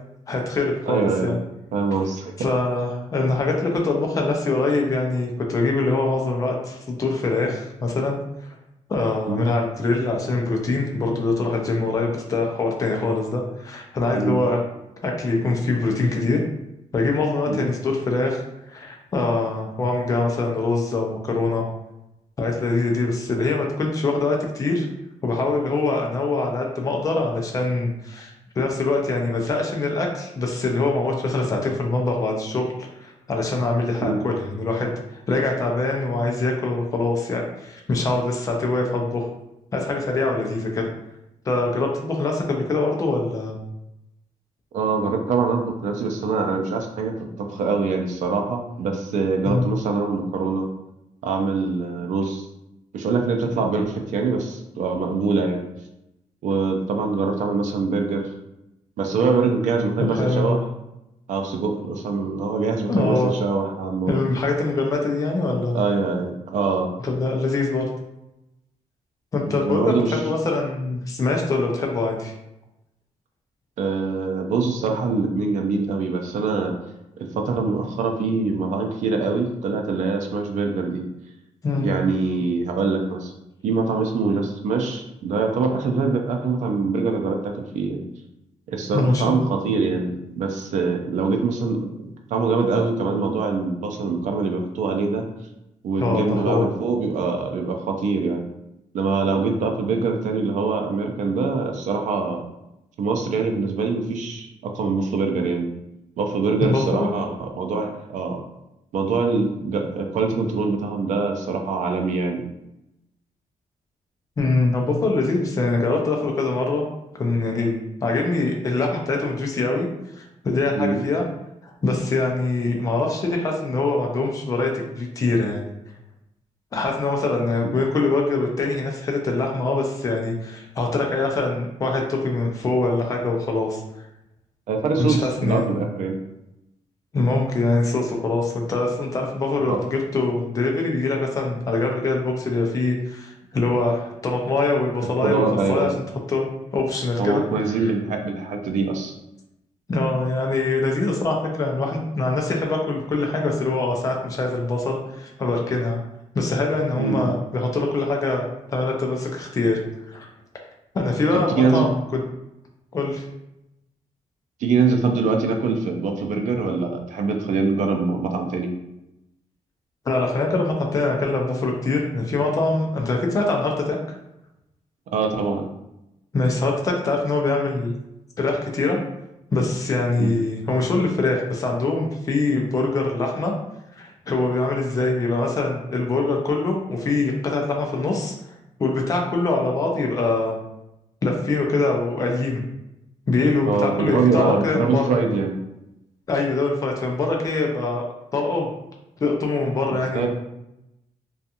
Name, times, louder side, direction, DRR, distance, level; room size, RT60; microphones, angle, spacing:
voice 1, 0.3-1.4 2.4-8.2 8.9-14.6 15.0-16.4 16.9-18.4 18.7-21.7 22.4-24.9 25.2-32.7 33.0-34.9 35.3-39.3 39.7-40.8 41.5-43.6 49.5-49.7 60.2-60.6 62.9-63.3 64.1-65.8 67.0-67.8 69.3-72.3 81.6-81.9 88.9-89.3 96.0-96.6 106.6-107.1 114.4-116.9 117.2-119.9 120.1-121.2 121.6-125.6 126.7-133.8 135.0-135.8 137.1-145.4 145.7-145.9 146.3-147.4 147.8-147.9 149.9-156.0 156.3-159.8 160.1-160.3 160.9-162.2 162.9-163.3 170.1-174.0 176.3-177.9 178.4-179.0 179.5-183.5 184.0-188.4 188.8-190.6 191.2-192.6 193.3-195.0 196.3-198.0 198.3-198.7 199.2-200.3, left 3 dB, 25° left, 1 dB, 0.4 m, -23 dB
voice 2, 0.9-1.4 1.7-2.4 9.3-9.4 14.1-14.4 17.4-17.7 34.1-34.2 44.7-50.7 51.2-52.5 52.9-55.7 56.4-58.3 59.0-60.6 61.3-64.2 65.7-66.9 69.4-70.2 73.8-76.7 77.2-81.0 81.8-83.3 83.6-88.0 88.7-91.9 92.3-95.3 95.8-98.5 98.9-102.5 103.0-105.7 106.2-108.4 108.9-112.4 120.7-121.0 127.6-127.7 134.7-136.2 139.6-139.8 145.2-146.0 147.2-149.1 157.0-157.3 161.3-161.9 164.6-168.7 175.1-175.7 180.2-180.4 193.6-195.6 199.9-200.3, right 4 dB, 70° right, 3 dB, 0.4 m, -24 dB
2.4 x 2.3 x 2.7 m, 0.87 s
wide cardioid pair, 165°, 13 cm